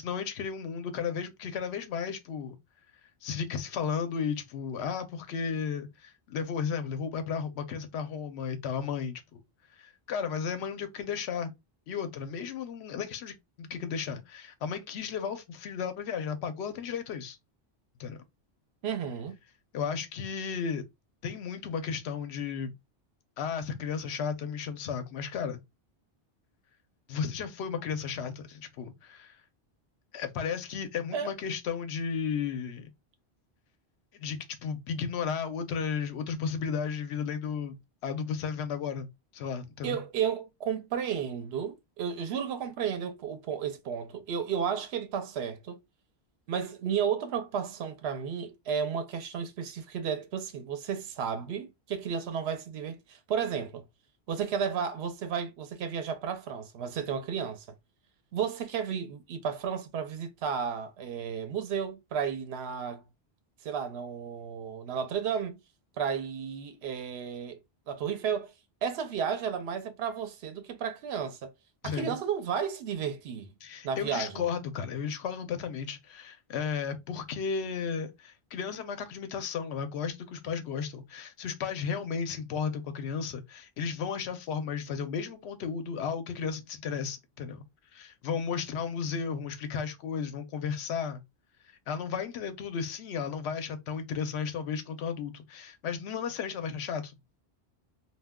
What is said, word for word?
Senão a gente cria um mundo cada vez, que cada vez mais, tipo, se fica se falando e, tipo, ah, porque levou, exemplo, levou pra, uma criança pra Roma e tal, a mãe, tipo. Cara, mas aí a mãe não tinha o que deixar. E outra, mesmo não, não é questão de o que deixar. A mãe quis levar o filho dela pra viagem, ela pagou, ela tem direito a isso. Entendeu? Uhum. Eu acho que tem muito uma questão de ah, essa criança chata me enchendo o saco. Mas, cara, você já foi uma criança chata. Tipo, é, parece que é muito é. uma questão de de, tipo, ignorar outras, outras possibilidades de vida além do a do que você tá vivendo agora. Sei lá. Eu, eu compreendo. Eu, eu juro que eu compreendo o, o, esse ponto. Eu, eu acho que ele tá certo. Mas minha outra preocupação pra mim é uma questão específica de, tipo assim, você sabe que a criança não vai se divertir. Por exemplo, você quer levar, você vai, você quer viajar pra França, mas você tem uma criança. Você quer vir, ir pra França pra visitar é, museu, pra ir na, sei lá, no, na Notre Dame, pra ir é, na Torre Eiffel. Essa viagem, ela mais é pra você do que pra criança. A Sim. criança não vai se divertir na eu viagem. Eu discordo, cara. Eu discordo completamente. É, porque criança é macaco de imitação. Ela gosta do que os pais gostam. Se os pais realmente se importam com a criança, eles vão achar formas de fazer o mesmo conteúdo ao que a criança se interessa, entendeu? Vão mostrar um museu, vão explicar as coisas, vão conversar. Ela não vai entender tudo e sim, ela não vai achar tão interessante talvez quanto um adulto. Mas não necessariamente ela vai achar chato.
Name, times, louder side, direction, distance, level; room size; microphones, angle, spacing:
voice 1, 0.0-2.6 3.2-9.4 9.8-11.5 11.9-17.4 18.0-18.2 19.7-20.8 21.2-22.7 23.4-25.6 27.1-29.4 30.1-32.9 34.1-37.8 38.0-39.1 39.3-40.0 71.8-72.2 73.6-87.6 87.9-91.2 91.9-97.1, left 6 dB, 85° left, 0.9 m, -34 dB
voice 2, 18.8-19.4 31.1-31.3 39.8-45.8 46.5-53.9 54.3-57.7 58.3-63.0 63.6-65.6 66.0-67.6 67.9-68.5 68.8-71.5 71.8-73.5 73.8-74.5, right 7 dB, 80° right, 0.8 m, -33 dB
2.3 x 2.1 x 3.4 m
omnidirectional pair, 1.1 m